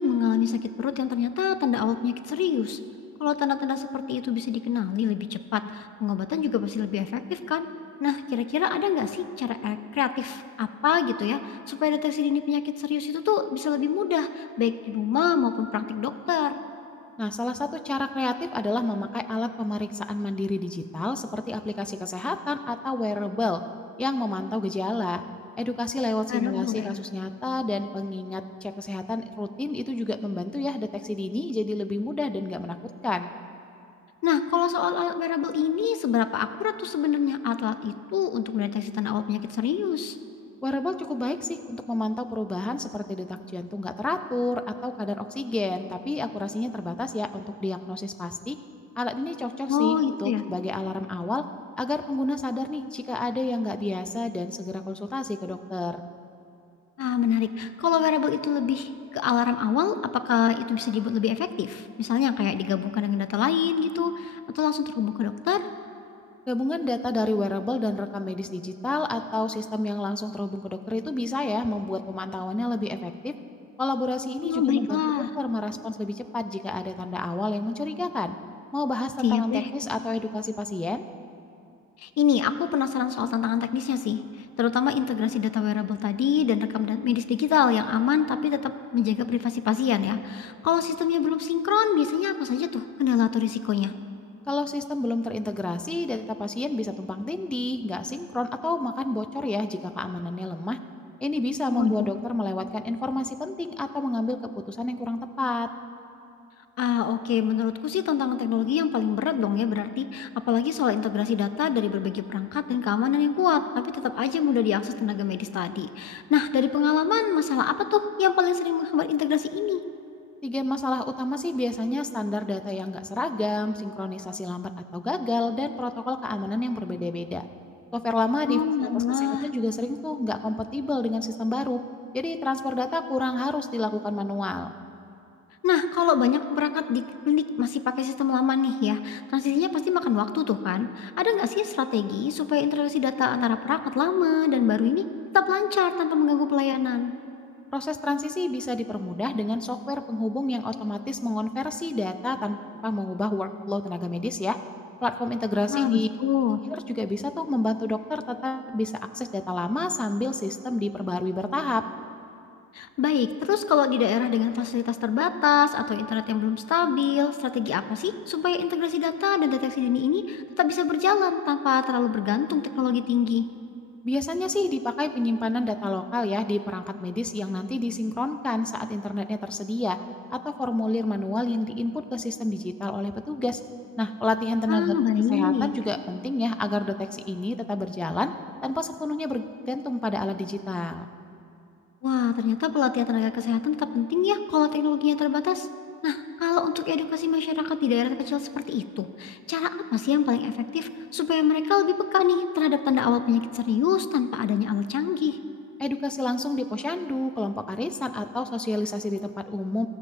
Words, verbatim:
mengalami sakit perut yang ternyata tanda awal penyakit serius. Kalau tanda-tanda seperti itu bisa dikenali lebih cepat, pengobatan juga pasti lebih efektif kan? Nah, kira-kira ada nggak sih cara e- kreatif apa gitu ya, supaya deteksi dini penyakit serius itu tuh bisa lebih mudah, baik di rumah maupun praktik dokter? Nah, salah satu cara kreatif adalah memakai alat pemeriksaan mandiri digital seperti aplikasi kesehatan atau wearable yang memantau gejala. Edukasi lewat Kadang simulasi boleh. kasus nyata dan pengingat cek kesehatan rutin itu juga membantu ya deteksi dini jadi lebih mudah dan nggak menakutkan. Nah, kalau soal alat wearable ini, seberapa akurat tuh sebenarnya alat itu untuk mendeteksi tanda awal penyakit serius? Wearable cukup baik sih untuk memantau perubahan seperti detak jantung nggak teratur atau kadar oksigen, tapi akurasinya terbatas ya untuk diagnosis pasti. Alat ini cocok sih Oh, itu untuk ya. sebagai alarm awal agar pengguna sadar nih jika ada yang nggak biasa dan segera konsultasi ke dokter. Ah, menarik. Kalau wearable itu lebih ke alarm awal, apakah itu bisa dibuat lebih efektif? Misalnya kayak digabungkan dengan data lain gitu, atau langsung terhubung ke dokter? Gabungan data dari wearable dan rekam medis digital atau sistem yang langsung terhubung ke dokter itu bisa ya membuat pemantauannya lebih efektif. Kolaborasi ini Oh, juga membantu baiklah. dokter merespons lebih cepat jika ada tanda awal yang mencurigakan. Mau bahas Siap tantangan deh. teknis atau edukasi pasien? Ini aku penasaran soal tantangan teknisnya sih, terutama integrasi data wearable tadi dan rekam dan medis digital yang aman tapi tetap menjaga privasi pasien ya. Kalau sistemnya belum sinkron, biasanya apa saja tuh kendala atau risikonya? Kalau sistem belum terintegrasi, data pasien bisa tumpang tindih, nggak sinkron, atau makan bocor ya jika keamanannya lemah. Ini bisa membuat Waduh. dokter melewatkan informasi penting atau mengambil keputusan yang kurang tepat. Ah, oke. Menurutku sih tantangan teknologi yang paling berat dong ya berarti, apalagi soal integrasi data dari berbagai perangkat dan keamanan yang kuat, tapi tetap aja mudah diakses tenaga medis tadi. Nah, dari pengalaman, masalah apa tuh yang paling sering menghambat integrasi ini? Tiga masalah utama sih biasanya standar data yang nggak seragam, sinkronisasi lambat atau gagal, dan protokol keamanan yang berbeda-beda. Software lama di Oh, fasilitas kesehatan alah. juga sering tuh nggak kompatibel dengan sistem baru, jadi transfer data kurang harus dilakukan manual. Nah, kalau banyak perangkat di klinik masih pakai sistem lama nih ya, transisinya pasti makan waktu tuh kan. Ada nggak sih strategi supaya integrasi data antara perangkat lama dan baru ini tetap lancar tanpa mengganggu pelayanan? Proses transisi bisa dipermudah dengan software penghubung yang otomatis mengonversi data tanpa mengubah workflow tenaga medis ya. Platform integrasi Ah, di gitu. e-commerce juga bisa tuh membantu dokter tetap bisa akses data lama sambil sistem diperbarui bertahap. Baik, terus kalau di daerah dengan fasilitas terbatas atau internet yang belum stabil, strategi apa sih supaya integrasi data dan deteksi dini ini tetap bisa berjalan tanpa terlalu bergantung teknologi tinggi? Biasanya sih dipakai penyimpanan data lokal ya di perangkat medis yang nanti disinkronkan saat internetnya tersedia atau formulir manual yang diinput ke sistem digital oleh petugas. Nah, pelatihan tenaga Ah, kesehatan baik. juga penting ya agar deteksi ini tetap berjalan tanpa sepenuhnya bergantung pada alat digital. Wah, ternyata pelatihan tenaga kesehatan tetap penting ya kalau teknologinya terbatas. Nah, kalau untuk edukasi masyarakat di daerah kecil seperti itu, cara apa sih yang paling efektif supaya mereka lebih peka nih terhadap tanda awal penyakit serius tanpa adanya alat canggih? Edukasi langsung di posyandu, kelompok arisan, atau sosialisasi di tempat umum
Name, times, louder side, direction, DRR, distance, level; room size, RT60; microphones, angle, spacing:
voice 1, 0.0-2.8 3.2-7.7 8.0-16.6 26.3-27.0 34.2-40.2 49.7-50.4 57.0-65.6 74.4-75.3 79.2-79.7 82.0-84.2 84.6-93.9 101.7-101.9 106.8-119.8 128.5-129.5 135.6-145.0 145.3-147.1 155.7-156.6 162.7-173.5 184.7-185.7 192.0-195.7 196.0-205.4, left 9 dB, 55° left, 11 dB, 0.5 m, -25 dB
voice 2, 17.2-23.6 24.0-25.2 25.6-32.8 33.0-33.3 40.6-48.6 49.0-51.4 51.8-56.0 66.5-73.3 73.8-75.0 75.4-78.4 78.7-81.0 94.5-100.8 101.2-105.7 120.4-127.4 127.9-129.0 129.4-131.8 132.1-134.7 147.7-154.6 155.0-156.1 156.7-161.8 174.0-180.0 180.3-183.6 184.0-184.9 185.3-188.3 188.6-191.1 205.8-209.9, left 2 dB, 5° left, 7 dB, 0.4 m, -29 dB
15.0 x 13.5 x 2.6 m, 2.6 s
cardioid pair, 115°, 29 cm